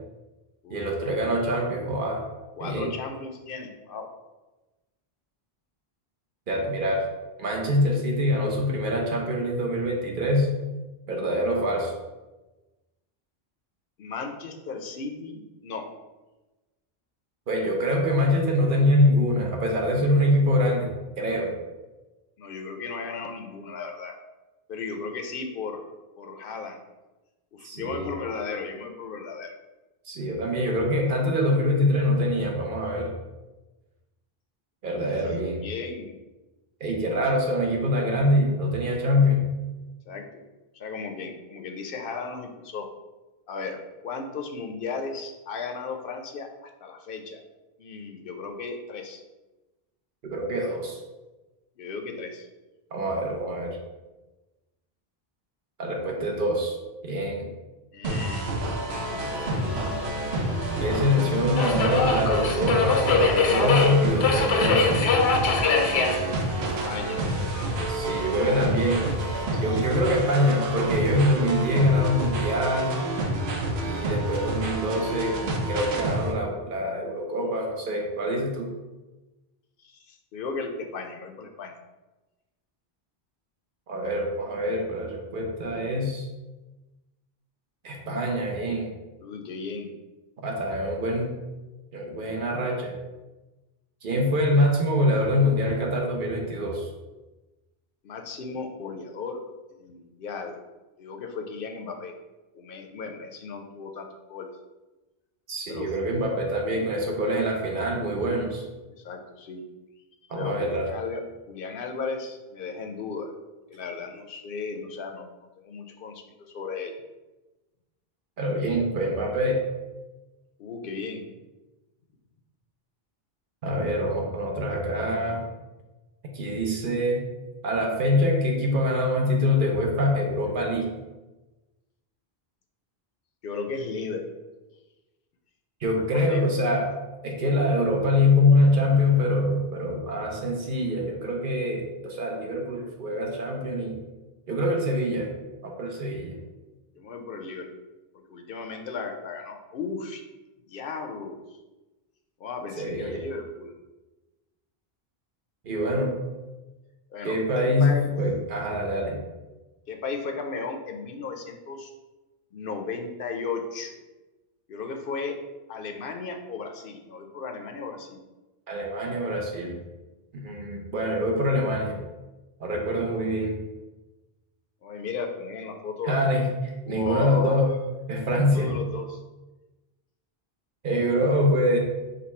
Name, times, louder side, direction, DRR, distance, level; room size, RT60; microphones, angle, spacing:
voice 1, 0.7-2.2 2.6-2.9 6.5-7.1 7.4-10.5 11.1-11.9 17.5-21.5 27.6-28.1 30.1-33.1 34.8-35.6 36.8-39.4 50.2-51.0 52.9-53.8 55.8-56.8 57.0-57.5 60.8-65.0 65.8-66.1 67.9-69.0 69.6-73.0 73.8-78.7 83.9-86.3 87.8-88.9 90.4-91.3 91.9-92.9 94.0-96.9 105.5-108.6 110.3-110.9 118.4-119.6 123.6-125.4 126.3-127.2 127.6-130.9 135.8-136.9 137.2-144.0 144.5-145.3 145.6-146.4 152.8-153.2 155.6-156.1 157.2-159.2 168.7-169.8 170.3-172.0 172.6-173.6 176.0-176.5 176.9-177.7 178.1-178.7 180.8-181.8, left 1 dB, 55° right, 0 dB, 1.0 m, -24 dB
voice 2, 2.6-4.1 14.0-15.9 22.4-24.2 24.7-25.9 26.2-26.8 27.5-29.5 35.1-36.2 40.1-40.4 40.7-42.9 43.5-47.4 47.8-49.2 51.8-52.5 57.9-58.6 66.6-67.3 68.4-68.7 69.5-70.2 79.8-81.7 89.2-89.9 98.0-99.4 99.7-100.6 101.0-102.1 102.5-104.5 105.7-105.9 106.6-106.8 109.0-109.7 110.3-111.2 111.5-113.3 113.7-115.3 115.6-116.9 120.6-121.4 133.4-134.2 135.9-136.5 146.9-147.7 148.1-150.2 150.6-151.4 152.4-153.7 157.1-158.1 159.9-161.9 162.5-164.0 164.7-165.4 165.7-168.2 174.8-176.2 176.8-177.8 178.3-179.2, left 4 dB, 65° left, 4 dB, 0.8 m, -35 dB
sound 1, 58.0-76.3, right 2 dB, 85° right, 0.9 m, -29 dB
Subway metro underground, 58.9-69.4, left 4 dB, 90° left, 0.9 m, -26 dB
5.3 x 2.3 x 4.2 m, 1.1 s
omnidirectional pair, 1.0 m